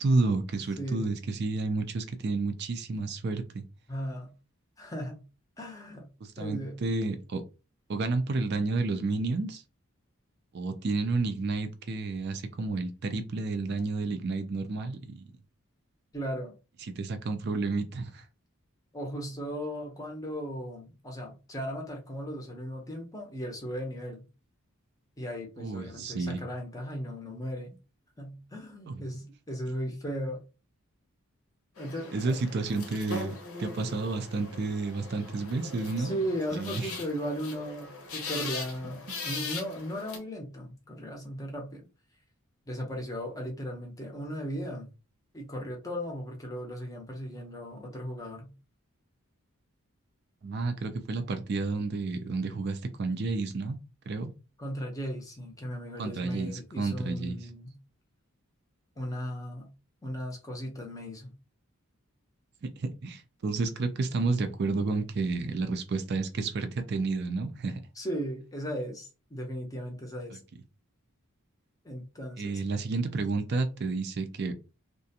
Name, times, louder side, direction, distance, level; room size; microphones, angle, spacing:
voice 1, 0.0-3.6 6.4-7.4 7.9-9.6 10.5-15.3 16.8-18.2 25.6-26.4 28.9-29.0 32.1-36.2 36.5-36.9 50.4-53.8 54.1-54.3 56.0-57.4 62.6-67.8 72.4-74.5, right 3 dB, 50° right, 0.4 m, -31 dB
voice 2, 0.8-1.2 3.9-4.3 4.8-5.2 5.6-6.0 6.4-6.8 16.1-16.6 18.9-24.2 25.2-27.8 28.2-30.4 31.8-32.4 36.0-41.9 42.7-44.9 45.3-48.5 54.6-57.7 59.0-59.7 60.0-61.3 68.0-70.4 71.8-72.6, equal, 15° left, 0.6 m, -37 dB
sound 1, 31.8-40.2, left 3 dB, 85° left, 0.8 m, -40 dB
2.4 x 2.1 x 2.7 m
head